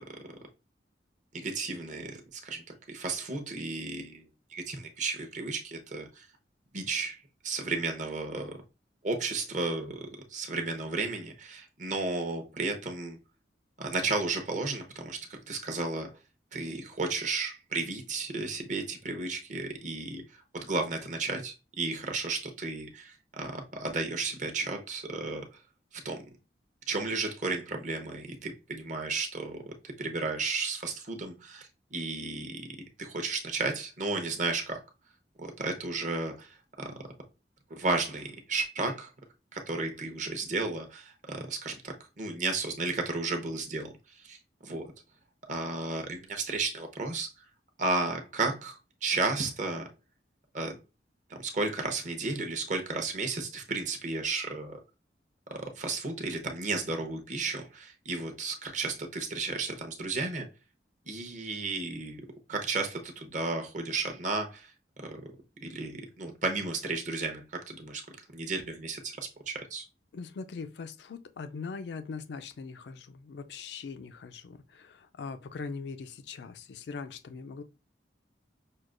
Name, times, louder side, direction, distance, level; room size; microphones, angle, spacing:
voice 1, 1.3-4.2 4.5-6.3 6.7-7.2 7.4-8.5 9.0-13.2 13.8-16.1 16.5-20.2 20.5-25.6 26.0-26.2 26.9-32.7 33.0-34.8 35.4-37.0 37.8-39.1 39.5-44.4 44.6-44.9 45.5-47.3 47.8-49.9 50.5-50.8 51.3-54.8 55.5-60.5 61.1-62.2 62.5-64.7 65.0-65.4 65.6-68.0 68.3-69.8, right 3 dB, 45° right, 0.8 m, -33 dB
voice 2, 70.1-77.6, left 4 dB, 70° left, 0.4 m, -41 dB
6.3 x 2.2 x 2.4 m
head